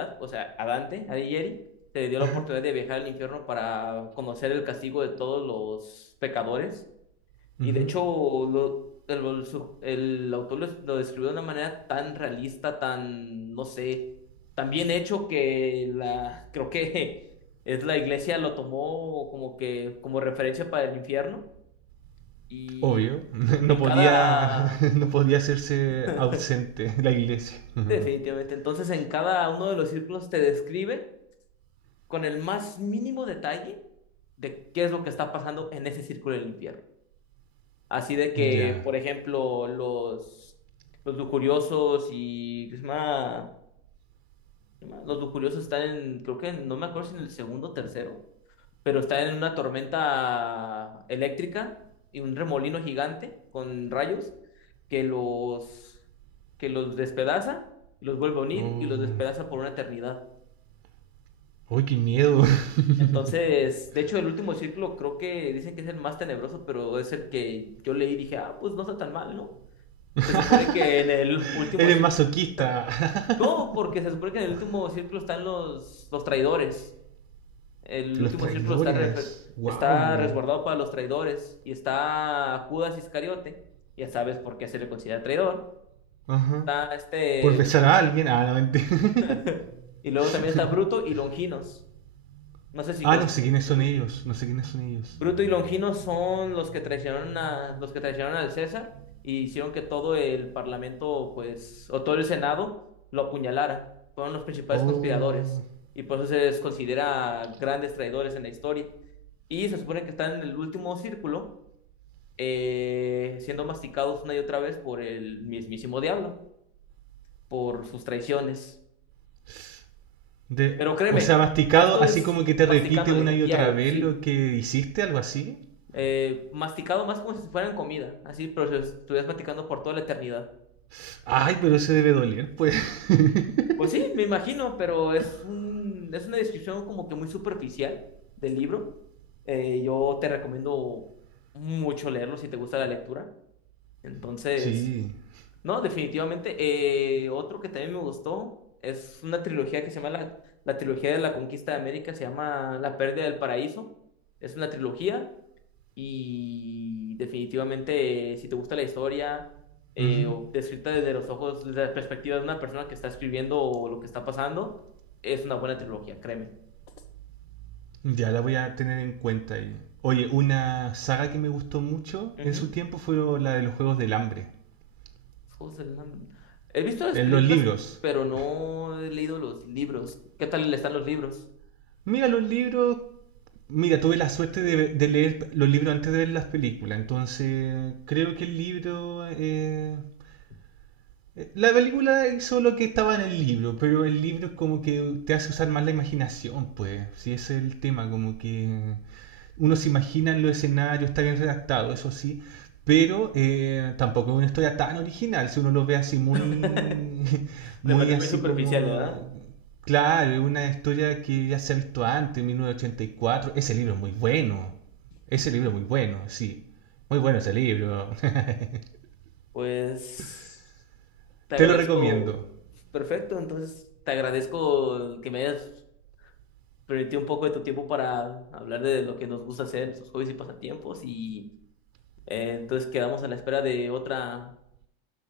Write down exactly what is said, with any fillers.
o sea, a Dante, a Alighieri, se le dio la oportunidad de viajar al infierno para conocer el castigo de todos los pecadores. Uh-huh. Y de hecho, lo, el, el autor lo, lo describió de una manera tan realista, tan, no sé, tan bien hecho que la, creo que es la iglesia lo tomó como que como referencia para el infierno. Y obvio, no podía, cada... no podía hacerse ausente la iglesia. Definitivamente. Entonces en cada uno de los círculos te describe con el más mínimo detalle de qué es lo que está pasando en ese círculo del infierno. Así de que, yeah. por ejemplo, los, los lujuriosos y... ¿qué se llama? Los lujuriosos están en, creo que, no me acuerdo si en el segundo o tercero, pero están en una tormenta eléctrica y un remolino gigante con rayos que los, que los despedaza, los vuelve a unir oh. y los despedaza por una eternidad. ¡Uy, qué miedo! Entonces, de hecho, el último círculo creo que dicen que es el más tenebroso, pero es el que yo leí y dije, ah, pues no está tan mal, ¿no? Se supone que en el último... Eres masoquista. No, porque se supone que en el último círculo están los, los traidores. El los último traidores. círculo está, wow. está resguardado para los traidores. Y está Judas Iscariote. Ya sabes por qué se le considera traidor. Ajá. Está este... Por besar a alguien. Ah, no, mentira. Y luego también está Bruto y Longinos. No sé si... Ah, no sé quiénes son ellos. No sé quiénes son ellos. Bruto y Longinos son los que traicionaron a, los que traicionaron al César. Y hicieron que todo el parlamento, pues, o todo el senado lo apuñalara. Fueron los principales oh. conspiradores. Y por eso se les considera grandes traidores en la historia. Y se supone que están en el último círculo, eh, siendo masticados una y otra vez por el mismísimo diablo. Por sus traiciones. De, Pero créeme. O sea, masticado así como que te repite una y otra vez sí. lo que hiciste, algo así. Eh, masticado más como si fueran comida, así, pero si estuvieras masticando por toda la eternidad. Ay, pero eso debe doler, pues. Pues sí, me imagino, pero es, un, es una descripción como que muy superficial del libro. Eh, yo te recomiendo mucho leerlo si te gusta la lectura. Entonces, sí. No, definitivamente. Eh, otro que también me gustó es una trilogía que se llama la, la trilogía de la conquista de América, se llama La pérdida del paraíso. Es una trilogía. Y definitivamente, si te gusta la historia, eh, uh-huh. descrita desde los ojos, desde la perspectiva de una persona que está escribiendo lo que está pasando, es una buena trilogía, créeme. Ya la voy a tener en cuenta. Oye, una saga que me gustó mucho uh-huh. en su tiempo fue la de los Juegos del Hambre. Juegos del Hambre. He visto las en los libros, pero no he leído los libros. ¿Qué tal están los libros? Mira, los libros... Mira, tuve la suerte de, de leer los libros antes de ver las películas, entonces creo que el libro... Eh, la película hizo lo que estaba en el libro, pero el libro es como que te hace usar más la imaginación, pues, sí, ese es el tema, como que uno se imagina en los escenarios, está bien redactado, eso sí, pero eh, tampoco es una historia tan original, si uno lo ve así muy... muy así superficial, como... ¿verdad? Claro, es una historia que ya se ha visto antes, en mil novecientos ochenta y cuatro. Ese libro es muy bueno. Ese libro es muy bueno, sí. Muy bueno ese libro. Pues... Te, te lo recomiendo. Perfecto, entonces te agradezco que me hayas permitido un poco de tu tiempo para hablar de lo que nos gusta hacer, sus hobbies y pasatiempos. Y eh, entonces quedamos a la espera de otra...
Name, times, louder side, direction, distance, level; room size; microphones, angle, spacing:
voice 1, 0.0-1.5 1.9-6.8 7.6-8.8 9.1-14.0 14.6-17.1 17.7-21.4 22.5-23.0 23.7-24.7 26.1-26.4 27.9-31.0 32.1-33.8 34.4-36.8 37.9-40.2 41.1-43.5 44.8-48.2 48.9-51.7 52.1-54.3 54.9-55.8 56.6-57.6 58.0-60.2 63.0-69.5 70.3-72.1 73.4-76.9 77.9-79.3 79.6-83.5 84.0-85.6 86.7-87.6 89.2-89.6 90.0-91.8 92.7-93.2 93.7-93.8 95.2-98.9 99.2-102.7 103.1-103.9 104.2-105.5 106.0-108.9 109.5-111.4 112.4-116.3 117.5-118.7 120.8-121.3 121.8-122.1 122.7-124.1 125.9-130.4 133.8-138.0 138.4-138.8 139.5-141.0 141.5-143.3 144.0-144.8 145.6-148.5 148.8-150.3 150.7-153.9 154.4-155.3 156.0-159.4 160.0-164.7 165.2-166.5 172.4-172.7 175.6-176.3 176.7-177.6 178.0-180.1 180.4-181.4 206.3-206.9 207.8-209.2 219.5-220.6 221.5-222.4 222.9-223.7 224.1-225.7 226.9-231.5 232.3-234.5, left 7 dB, 80° left, 1.4 m, -29 dB
voice 2, 7.6-8.0 22.8-28.0 38.4-38.8 58.5-59.2 61.7-63.2 70.2-70.9 71.4-73.4 74.5-74.6 78.2-80.3 86.3-86.7 87.4-89.4 90.2-90.7 92.4-95.3 97.4-97.6 104.7-105.6 119.5-119.8 120.5-120.8 121.1-125.6 130.9-133.9 144.6-145.4 160.0-160.4 168.0-174.5 177.1-177.9 182.1-183.0 183.7-190.0 191.4-209.2 209.8-214.7 215.3-216.6 217.1-218.8 220.2-220.5 221.6-222.4, right 12 dB, 75° right, 0.7 m, -24 dB
7.7 x 6.4 x 5.1 m
supercardioid pair, 130°, 32 cm